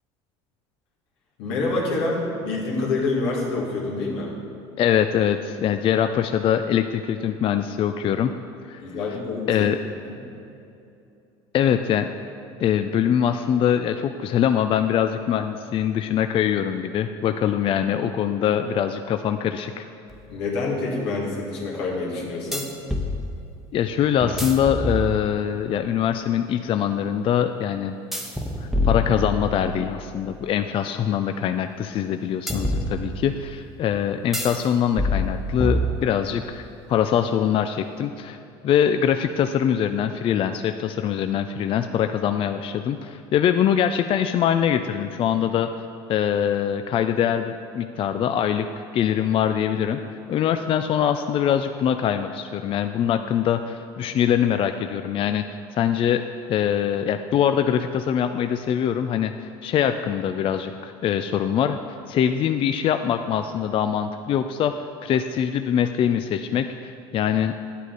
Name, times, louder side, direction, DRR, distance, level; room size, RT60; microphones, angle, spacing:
voice 1, 1.4-4.3 8.8-9.7 10.0-10.2 20.3-22.7, left 3 dB, 80° left, -3 dB, 2.0 m, -27 dB
voice 2, 4.8-8.3 8.7-8.8 9.5-9.8 11.5-12.1 12.6-19.9 23.7-27.9 28.6-36.6 36.9-38.4 38.6-45.7 46.1-48.7 48.9-50.0 50.3-55.4 55.7-56.2 56.5-61.8 62.1-64.7 65.0-67.5, left 9 dB, 40° left, 8 dB, 0.4 m, -23 dB
sound 1, 20.1-20.2 22.5-23.1 24.2-25.5 28.1-29.8 32.5-33.5 34.3-34.6 35.0-36.3, left 1 dB, ahead, 0.9 m, -26 dB
9.4 x 8.3 x 3.9 m, 2.7 s
supercardioid pair, 85°, 14 cm